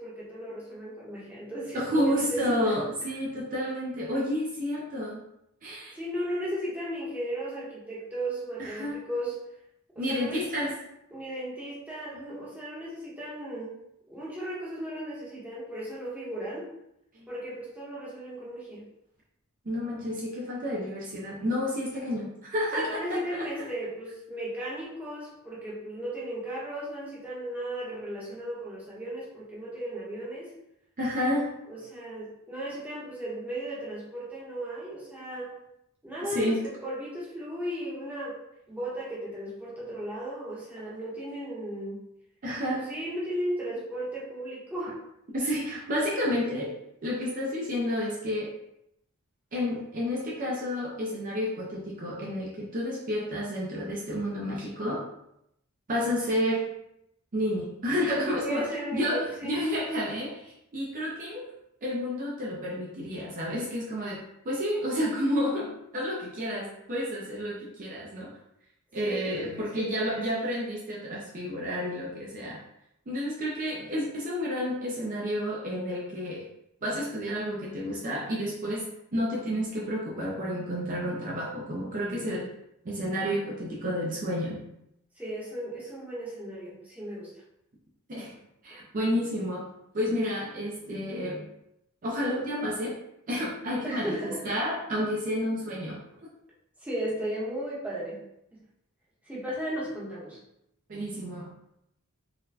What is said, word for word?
Porque todo lo resuelven con magia, entonces ya no necesitan. Justo, sí, totalmente. Oye, es cierto. Sí, no, no necesitan ingenieros, arquitectos, Ajá. matemáticos, o Ni sea, no necesitan, dentistas. ni dentista, no, o sea, no necesitan, un chorro de cosas no las necesitan, por eso no figuran, porque pues todo lo resuelven con magia. No manches, sí, qué falta de diversidad. No, sí, está cañón. Sí, no necesitan este, pues mecánicos, porque pues no tienen carros, no necesitan nada relacionado con los aviones, porque no tienen aviones. Ajá, O sea, no necesitan, pues el medio de transporte no hay, o sea, nada más sí. que polvitos flu y una bota que te transporta a otro lado, o sea, no tienen, pues Ajá, sí, no tienen transporte público. sí. Básicamente, lo que estás diciendo es que en, en este caso, escenario hipotético en el que tú despiertas dentro de este mundo mágico, vas a ser Nini. Como- como- Quiero ser yo, Nini, yo sí. me acabé y creo que el mundo te lo permitiría, ¿sabes? Que es como de, pues sí, o sea, como haz lo que quieras, puedes hacer lo que quieras, ¿no? Sí, yo Eh, creo que Porque ya, sí. lo- ya aprendiste a transfigurar y lo que sea. Entonces creo que es, es un gran escenario en el que vas a estudiar algo que te gusta y después no te tienes que preocupar por encontrar un trabajo, como creo que es el escenario hipotético del sueño. Sí, es un, es un buen escenario, sí me gusta. Buenísimo. Pues mira, este, ojalá un día pase. Hay que manifestar, aunque sea en un sueño. Sí, estaría muy padre. Si pasa, nos contamos. Buenísimo.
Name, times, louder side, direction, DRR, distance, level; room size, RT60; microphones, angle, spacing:
voice 1, 0.0-2.8 5.9-9.4 9.9-10.7 11.1-13.8 14.1-16.7 17.3-18.9 22.7-30.5 31.7-35.6 36.0-42.0 42.7-45.0 45.4-45.5 58.4-59.6 69.0-70.5 85.2-87.4 93.8-94.4 96.8-98.2 98.5-98.6 99.2-100.4, right 1 dB, 5° right, -7 dB, 0.9 m, -36 dB
voice 2, 1.7-5.2 5.6-6.0 8.6-8.9 10.0-10.7 12.3-12.4 17.1-17.3 19.7-23.5 31.0-31.5 36.3-36.6 42.4-42.9 45.3-46.7 47.0-48.5 49.5-55.0 55.9-56.6 57.3-58.7 58.9-61.5 61.8-68.3 68.9-72.6 73.1-76.5 76.8-82.5 82.8-84.7 88.1-88.4 88.6-89.7 89.9-91.5 92.0-93.0 93.3-96.0 100.9-101.5, equal, 40° right, -4 dB, 0.5 m, -30 dB
4.0 x 2.2 x 2.7 m, 0.80 s
head